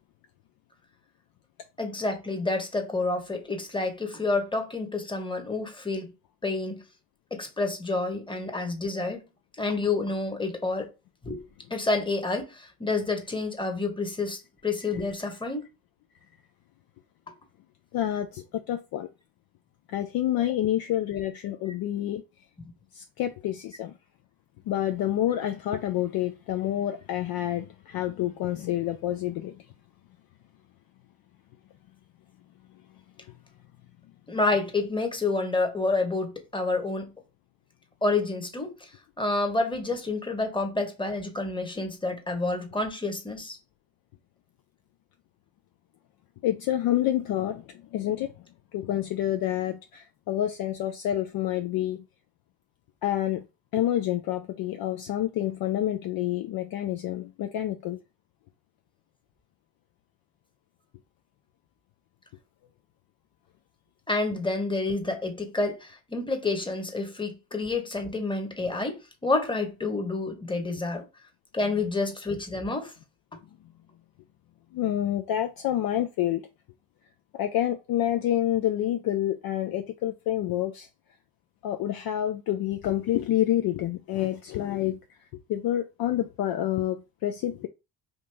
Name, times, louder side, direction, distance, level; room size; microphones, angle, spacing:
voice 1, 1.8-6.1 6.4-6.8 7.3-9.2 9.6-10.9 11.2-11.4 11.7-15.6 34.3-37.1 38.0-38.9 39.2-43.6 64.1-71.0 71.5-72.9, left 3 dB, 10° left, 1.1 m, -29 dB
voice 2, 17.9-19.1 19.9-22.2 22.9-23.9 24.7-29.5 46.4-47.6 47.9-48.3 48.7-52.0 53.0-53.4 53.7-58.0 74.7-76.4 77.3-80.9 81.6-85.0 85.5-87.7, left 12 dB, 50° left, 0.5 m, -28 dB
2.8 x 2.6 x 3.3 m
hypercardioid pair, 60°, 47 cm